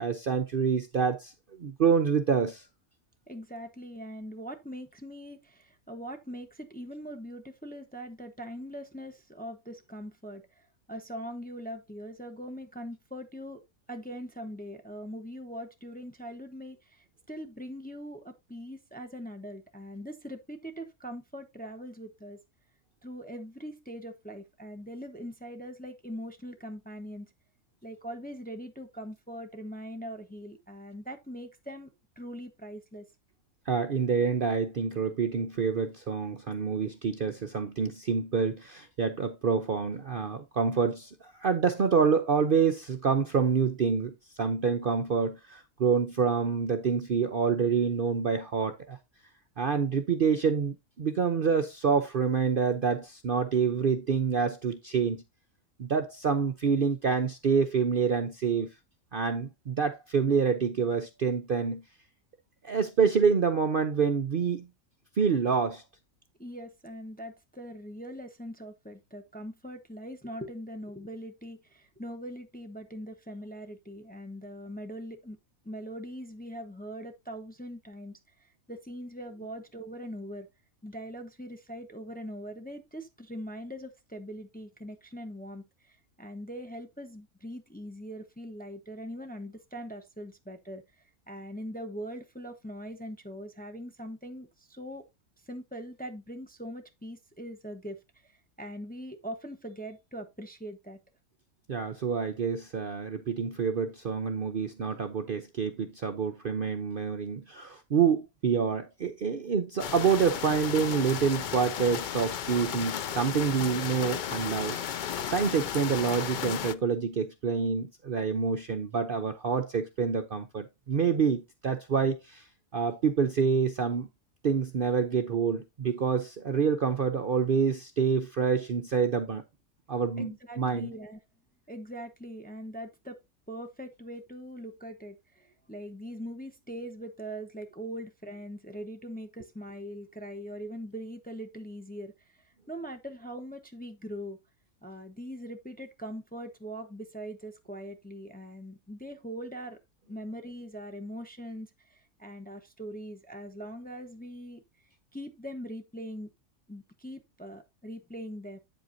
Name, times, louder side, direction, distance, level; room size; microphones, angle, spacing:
voice 1, 0.0-1.3 1.6-2.7 33.7-49.0 49.6-55.2 55.8-58.7 59.1-61.8 62.6-64.7 65.2-65.8 101.7-114.8 115.3-122.5 122.7-124.1 124.4-129.4 129.9-130.9, right 6 dB, 50° right, 0.7 m, -27 dB
voice 2, 3.3-13.6 13.9-22.4 23.0-27.3 27.8-31.9 32.2-33.1 66.4-80.5 80.8-90.8 91.3-95.1 95.5-101.0 130.2-131.2 131.7-133.2 133.5-144.4 144.8-149.8 150.1-154.6 155.1-156.3 156.7-158.6, equal, 10° left, 0.8 m, -41 dB
sound 1, 109.8-116.7, left 9 dB, 80° left, 0.4 m, -34 dB
8.9 x 7.7 x 2.7 m
omnidirectional pair, 1.5 m